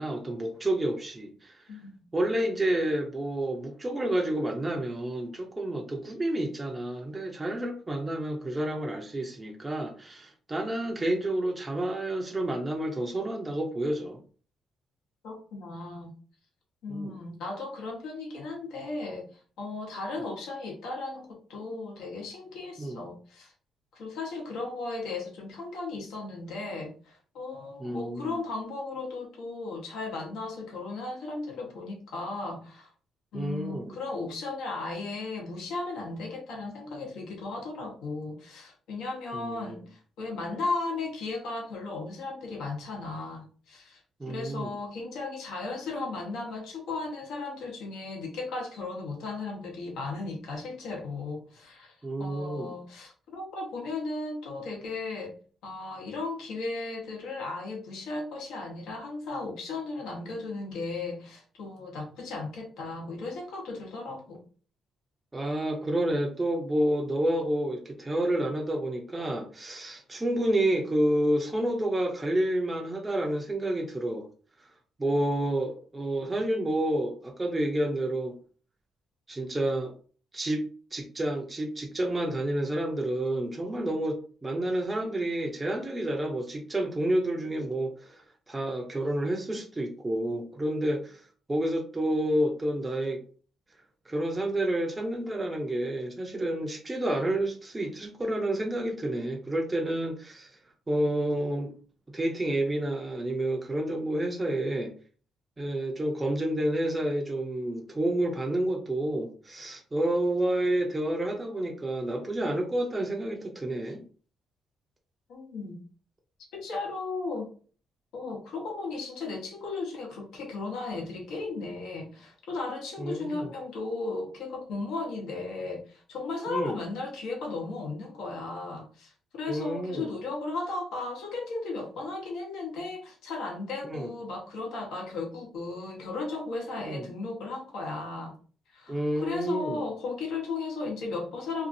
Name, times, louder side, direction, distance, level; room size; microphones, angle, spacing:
voice 1, 0.0-1.6 2.1-14.2 16.9-17.2 20.2-20.3 22.8-23.1 27.8-28.4 33.3-34.0 39.3-39.9 44.2-44.7 52.0-52.8 65.3-74.3 75.0-78.4 79.3-79.9 80.3-80.6 80.9-91.2 91.5-93.2 94.1-100.5 100.9-101.7 102.1-105.0 105.6-114.0 123.0-123.5 126.5-126.8 129.5-130.2 133.8-134.1 136.8-137.1 138.9-139.8, right 1 dB, 20° right, 0.5 m, -29 dB
voice 2, 1.7-2.1 15.2-16.1 16.8-19.3 19.6-23.5 23.9-32.9 33.3-44.0 44.3-51.9 52.2-55.4 55.6-64.4 115.3-115.8 116.5-117.5 118.1-138.3 138.7-141.7, left 3 dB, 85° left, 0.9 m, -36 dB
2.6 x 2.4 x 2.5 m
cardioid pair, 90°, 0 cm